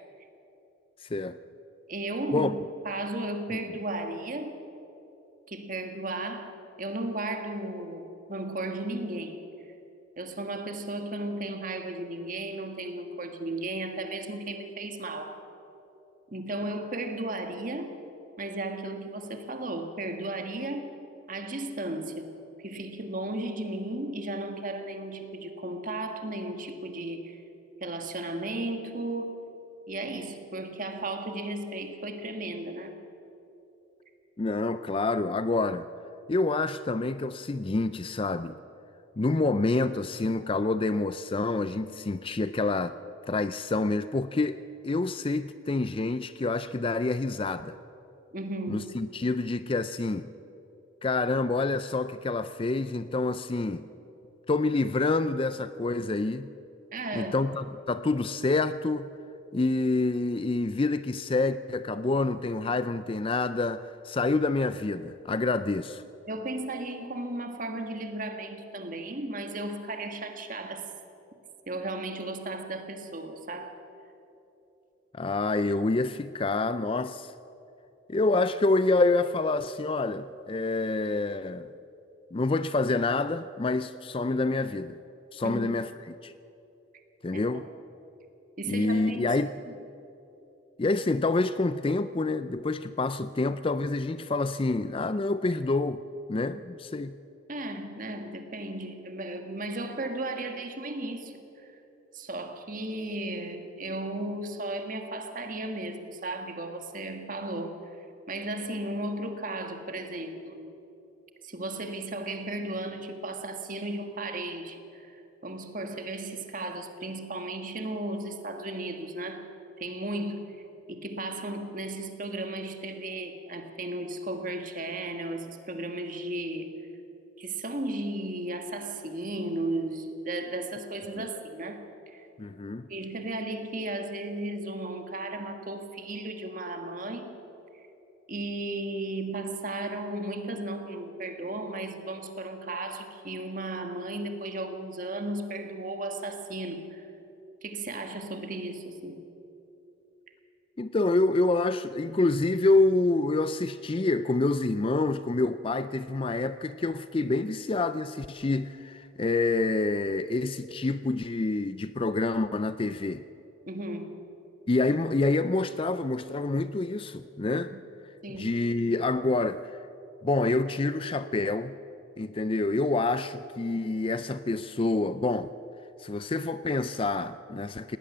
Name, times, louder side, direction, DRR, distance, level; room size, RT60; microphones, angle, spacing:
voice 1, 1.0-1.4 2.3-2.5 3.5-3.6 34.4-35.9 36.3-38.6 39.2-43.0 43.3-44.6 44.8-47.8 48.7-50.3 51.0-53.9 54.5-56.5 57.1-59.1 59.5-66.0 75.1-77.3 78.1-81.7 82.3-85.0 85.3-86.3 87.2-87.7 88.6-89.5 90.8-96.0 96.3-97.1 132.4-132.9 150.8-163.2 164.7-167.7 168.3-169.8 170.2-171.7 172.2-175.5 176.0-178.0, left 3 dB, 25° left, 13 dB, 0.4 m, -27 dB
voice 2, 1.9-2.5 2.9-4.6 5.5-9.4 10.2-15.4 16.3-18.0 18.4-20.9 21.3-22.3 22.6-27.4 27.8-29.4 29.9-33.0 48.3-48.9 56.9-57.4 66.3-70.9 71.7-73.7 85.4-85.8 87.3-87.4 88.6-89.4 89.7-89.8 97.5-101.4 102.1-107.8 108.3-110.6 111.4-119.5 119.8-120.6 120.9-126.7 127.4-132.3 132.9-137.4 138.3-147.1 147.6-149.2 163.7-164.2 167.7-167.8 168.2-168.5, right 2 dB, 40° right, 5 dB, 1.7 m, -35 dB
19.0 x 18.0 x 7.5 m, 2.9 s
head